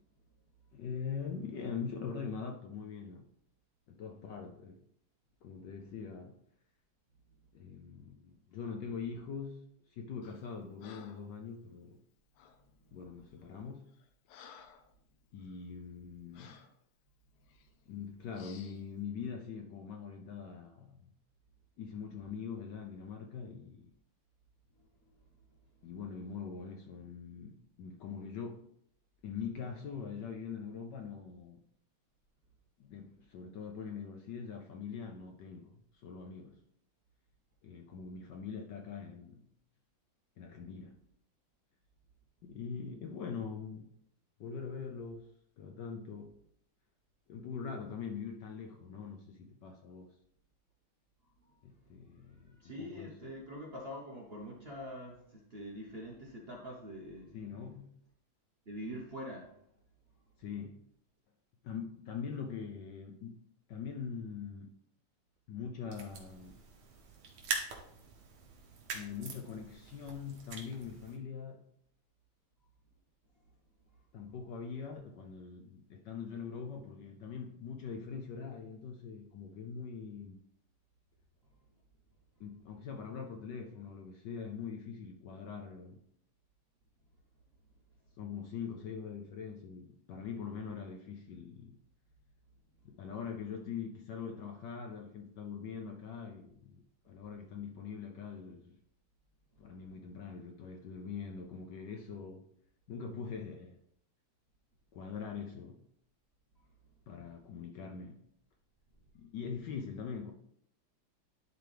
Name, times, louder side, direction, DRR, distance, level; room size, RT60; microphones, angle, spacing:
voice 1, 0.7-3.2 3.9-4.8 5.4-6.4 7.5-12.0 12.9-13.9 15.3-16.6 17.9-21.1 21.8-23.9 25.8-28.7 29.2-31.6 32.9-36.6 37.6-39.4 40.4-41.0 42.4-43.9 44.4-45.3 45.6-46.4 47.3-50.1 51.6-53.3 57.3-58.0 60.4-60.8 61.6-63.4 63.7-64.7 65.5-66.6 68.9-71.6 74.1-80.4 82.4-86.0 88.2-91.8 92.8-96.8 97.0-98.8 99.6-102.5 102.9-103.8 104.9-105.8 107.1-108.2 109.1-110.3, left 6 dB, 70° left, 3 dB, 1.1 m, -43 dB
Breathing, 10.2-10.5 10.8-11.3 12.3-12.6 13.3-13.5 13.9-14.9 15.4-15.6 16.3-16.7 17.5-17.7 18.3-18.8, left 7 dB, 85° left, 1.6 m, -56 dB
voice 2, 52.3-57.4 58.7-59.6, equal, 40° right, -2 dB, 0.9 m, -45 dB
sound 1, 65.9-71.2, right 4 dB, 75° right, 2.1 m, -43 dB
11.0 x 4.0 x 3.4 m, 0.71 s
omnidirectional pair, 2.4 m